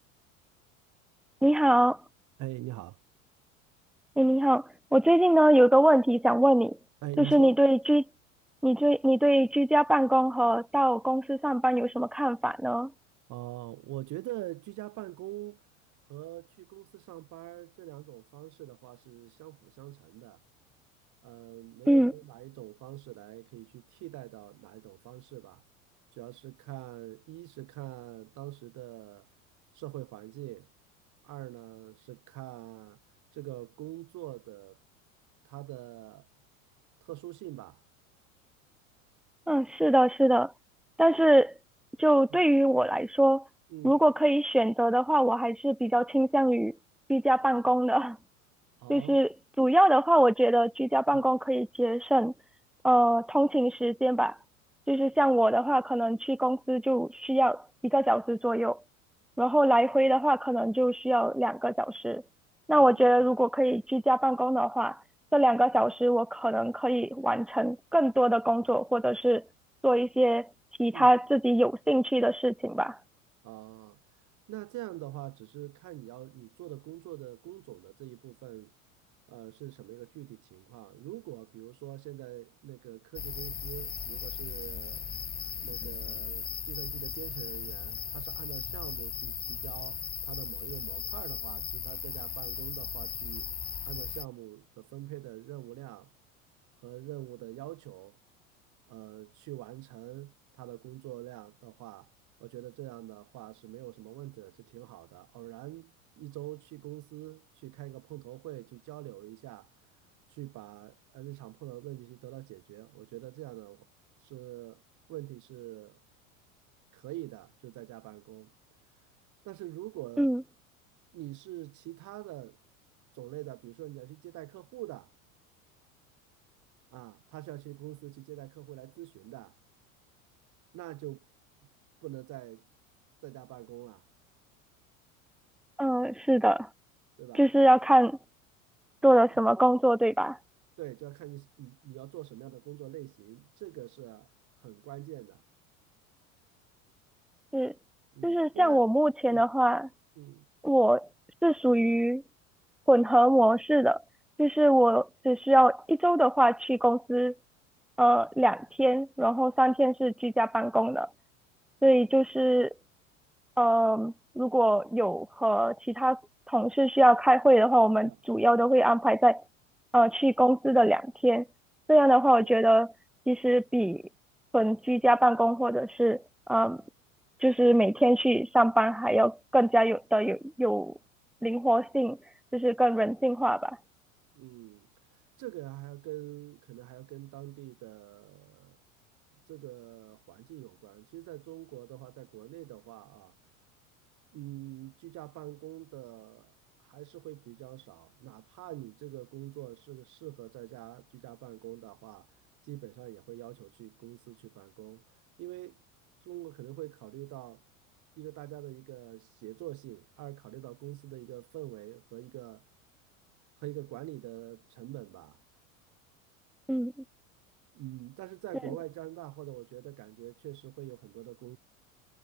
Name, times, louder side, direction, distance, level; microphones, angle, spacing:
voice 1, 1.4-2.0 4.2-6.8 7.2-8.0 8.6-12.9 21.9-22.1 39.5-40.5 41.0-41.5 42.0-43.4 43.8-46.7 47.1-48.2 48.9-49.3 49.6-52.3 52.8-54.3 54.9-58.8 59.4-62.2 62.7-65.0 65.3-69.4 69.8-70.5 70.8-73.0 120.2-120.4 135.8-136.7 137.3-138.2 139.0-140.4 147.5-147.7 148.2-149.9 150.6-151.1 151.4-152.2 152.9-154.0 154.4-157.3 158.0-161.1 161.8-162.7 163.6-166.2 166.5-169.4 169.9-171.5 171.9-172.9 173.3-174.0 174.5-176.2 176.5-176.8 177.4-180.9 181.4-182.2 182.5-183.8 216.7-216.9, right 1 dB, ahead, 1.1 m, -23 dB
voice 2, 2.4-3.0 7.0-7.6 13.3-15.6 16.1-20.4 21.2-25.6 26.1-29.3 29.7-30.7 31.2-33.0 33.3-34.8 35.4-36.3 37.0-37.8 42.3-42.4 43.7-44.0 48.8-49.2 51.1-51.3 62.8-63.1 70.9-71.1 73.4-78.7 79.3-85.0 85.6-93.5 93.8-96.1 96.8-98.2 98.9-102.1 102.4-109.7 110.3-113.9 114.2-114.8 115.1-116.0 116.9-118.5 119.4-120.3 121.1-122.6 123.1-125.1 126.9-129.6 130.7-131.3 132.0-132.6 133.2-134.0 137.2-137.5 139.3-139.4 140.8-144.3 144.6-145.4 148.1-148.9 149.3-149.5 150.2-150.5 158.4-158.5 168.0-168.2 172.4-172.5 184.3-188.8 189.5-193.3 194.3-196.5 196.8-202.3 202.6-205.0 205.4-205.8 206.2-207.6 208.2-212.6 213.6-215.4 217.7-221.6, right 17 dB, 45° right, 2.9 m, -44 dB
sound 1, 83.2-94.3, left 7 dB, 20° left, 2.0 m, -37 dB
figure-of-eight pair, 80°, 42 cm